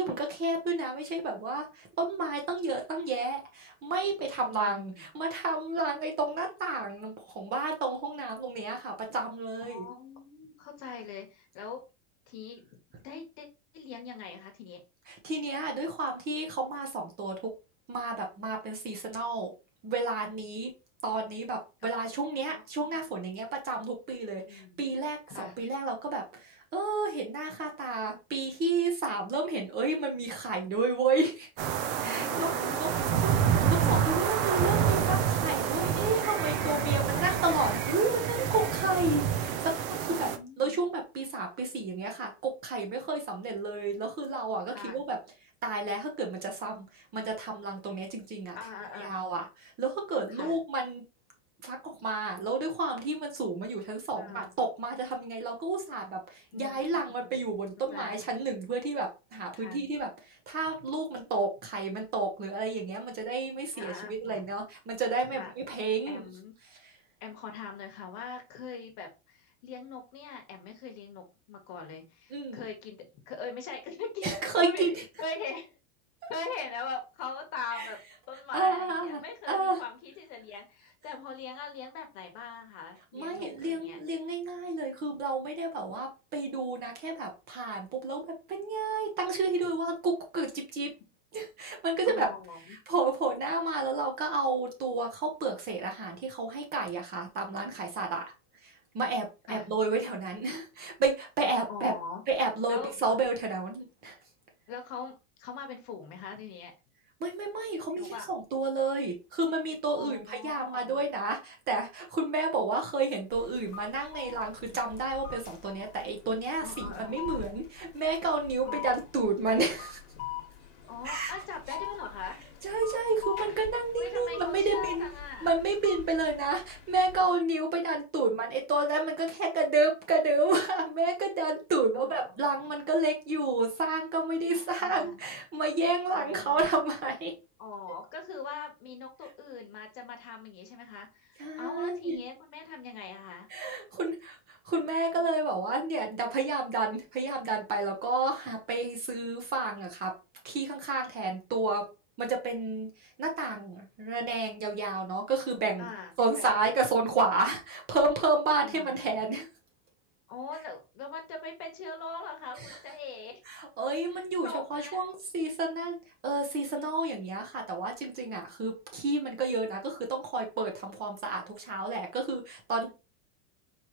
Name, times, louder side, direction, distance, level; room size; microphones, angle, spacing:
voice 1, 0.0-9.8 15.1-17.4 17.9-19.5 19.8-20.7 21.0-31.5 32.0-32.5 32.8-32.9 33.2-33.3 33.7-40.3 40.6-45.2 45.6-48.6 49.0-51.0 51.6-66.2 72.3-72.6 74.2-75.0 76.2-76.3 77.7-77.9 78.5-79.2 79.5-79.8 83.1-90.9 91.3-92.3 92.7-98.2 98.6-101.9 102.3-104.2 107.2-120.0 121.0-121.3 122.6-125.1 125.4-137.3 141.4-142.2 143.5-150.1 150.4-151.8 152.2-155.9 156.2-159.5 162.6-162.8 163.5-166.0 166.2-172.9, right 3 dB, 30° right, 1.0 m, -31 dB
voice 2, 4.5-5.0 9.6-11.8 12.3-12.7 13.0-13.5 13.7-14.8 21.8-22.0 22.5-22.9 24.4-24.8 25.3-25.5 32.0-33.1 36.6-37.3 40.1-40.8 44.7-45.0 48.5-49.3 50.3-50.5 54.2-54.5 56.5-56.8 57.2-57.4 57.9-58.3 59.5-59.8 63.7-64.5 65.3-65.5 66.1-66.5 67.2-74.2 74.6-74.8 75.2-75.7 76.3-78.0 78.3-84.0 92.0-92.8 99.5-99.7 101.7-102.2 102.7-102.9 104.7-106.7 107.9-108.3 110.0-111.0 116.6-117.4 118.6-119.3 120.2-120.3 120.9-122.4 124.0-125.5 131.9-132.2 132.5-132.6 134.7-135.2 136.1-136.7 137.6-143.5 155.8-156.7 158.6-159.0 160.3-163.4 164.1-165.0, left 5 dB, 45° left, 1.2 m, -42 dB
sound 1, 31.6-40.4, right 9 dB, 55° right, 0.7 m, -28 dB
sound 2, 113.3-127.2, left 10 dB, 65° left, 1.3 m, -43 dB
4.4 x 3.2 x 3.0 m
supercardioid pair, 165°, 33 cm